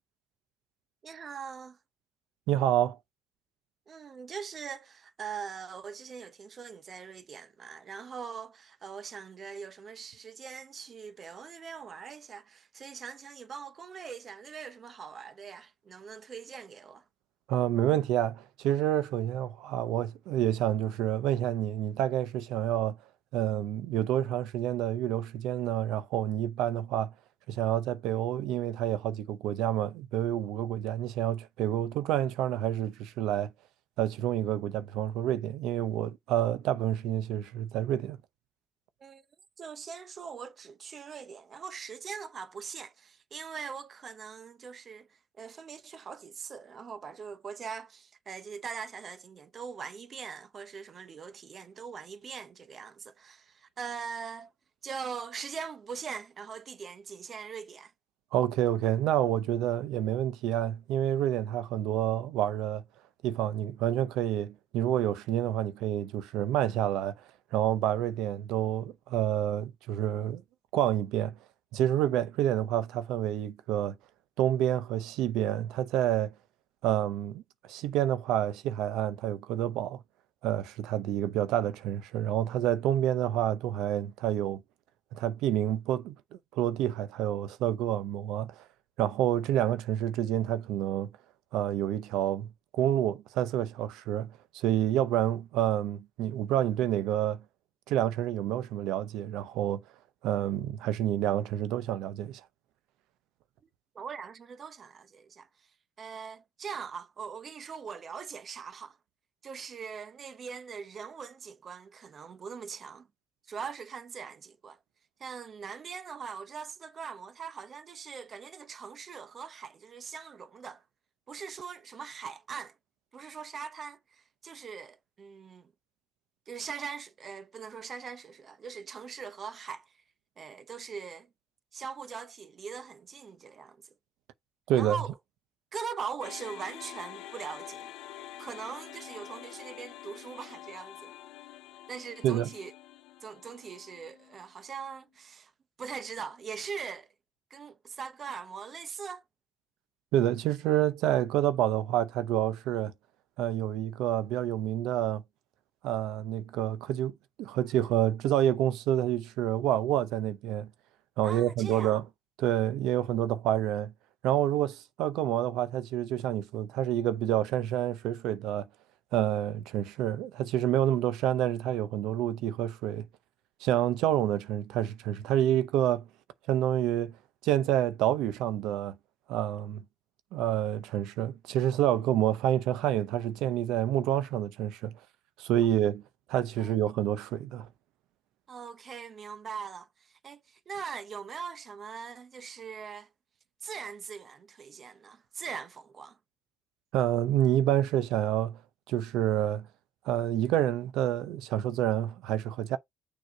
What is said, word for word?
你好。你好。嗯，就是呃，我之前有听说你在瑞典嘛，然后呃，我想着有什么时时间去北欧那边玩儿一下，所以想请你帮我攻略一下那边有什么好玩儿的呀？你能不能推荐给我？呃，没问题啊。其实首先的话，我也想就是问一下你，你大概是想要，嗯、有多长时间的预留时间呢？然后你一般的话是想要在北欧，因为它有好几个国家嘛，北欧有五个国家，你想要去北欧多转一圈儿呢，还是只是来呃其中一个国家，比方说瑞典？因为我呃大部分时间其实是在瑞典的。嗯，就先说我只去瑞典，然后时间的话不限，因为我可能就是呃分别去好几次，然后把这个国家呃这些大大小小的景点都玩一遍，或者是什么旅游体验都玩一遍这个样子。呃，就时间不限，然后地点仅限瑞典。OK OK，那我觉得也没问题啊，因为瑞典它很多玩儿的地方，你完全可以，你如果有时间的话，你可以就是慢下来，然后把瑞典都呃就是逛一遍。其实瑞典瑞典的话，它分为一个东边和西边，它在嗯西边的话，西海岸它有哥德堡，呃是它的一个比较大的城市，然后它在东边的话，东海岸它有。它毗邻波波罗的海，它有斯德哥尔摩，然后这两个城市之间，它可能呃有一条公路三四个小时，所以要不然嗯你我不知道你对哪个这两个城市有没有什么了解，然后嗯还是你两个城市都想了解一下。我两个城市都想了解一下。呃，这样啊，我我跟你说，我了解啥哈，就是那边的人文景观可能不那么强，主要是看自然景观。像南边的话，我知道斯德哥尔摩，它好像就是感觉那个城市和海就是相融的，不是说什么海岸，不是说沙滩，就是嗯，就是山山水，呃，不能说山山水水啊，就是城市和海，呃，都是相互交替，离得很近这个样子。对的。然后哥德堡我是完全不了解，可能就是有同学去那边读书吧这样子，但是对的。总体总总体是呃好像不太知道，也是跟萨格尔摩类似。对的，其实，在哥德堡的话，它主要是，呃，有一个比较有名的，呃，那个科技、科技和制造业公司，它就是沃尔沃在那边，然后也有啊，很多的，这样。对，也有很多的华人。然后，如果斯德哥尔摩的话，它其实就像你说的，它是一个比较山山水水的，呃，城市。它其实没有那么多山，但是它有很多陆地和水相交融的城市。它是城市，它是一个相当于建在岛屿上的。嗯。呃城市。其实斯德哥尔摩翻译成汉语，它是建立在木桩上的城市，所以它其实有很多水的。OK，明白了。哎，那有没有什么就是自然资源推荐呢？自然风光。呃，你一般是想要就是呃一个人的享受自然，还是和家？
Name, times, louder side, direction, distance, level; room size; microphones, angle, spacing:
voice 1, 1.0-1.8 3.9-17.0 39.0-39.2 39.6-54.5 54.8-57.9 103.9-105.7 106.0-109.0 109.4-113.1 113.5-114.8 115.2-120.8 121.3-122.7 123.1-125.7 126.5-130.0 130.4-131.3 131.7-133.8 134.8-135.2 135.7-137.9 138.4-141.1 141.9-142.7 143.2-145.5 145.8-147.1 147.5-149.2 161.2-162.0 186.6-186.7 188.5-193.1 193.6-196.2, right 6 dB, 45° right, 0.8 m, -41 dB
voice 2, 2.5-3.0 17.5-23.0 23.3-27.1 27.5-33.5 34.0-38.2 58.3-62.8 63.2-67.2 67.5-70.4 70.7-71.4 71.7-74.0 74.4-76.3 76.8-77.4 77.7-80.0 80.4-84.6 85.1-86.2 86.5-88.5 89.0-91.1 91.5-97.4 97.9-99.8 100.2-102.4 134.7-135.0 142.2-142.5 150.1-152.9 153.4-155.2 155.8-157.1 157.4-160.7 161.2-162.0 162.4-163.9 164.2-168.7 169.1-173.1 173.6-176.1 176.5-177.2 177.4-179.0 179.3-179.8 180.3-184.9 185.4-186.0 186.3-187.7 196.9-198.6 198.9-199.7 200.1-202.8, right 12 dB, 90° right, 0.6 m, -28 dB
sound 1, 136.2-144.5, left 12 dB, 85° left, 0.8 m, -47 dB
6.6 x 2.9 x 4.9 m
cardioid pair, 90°, 0 cm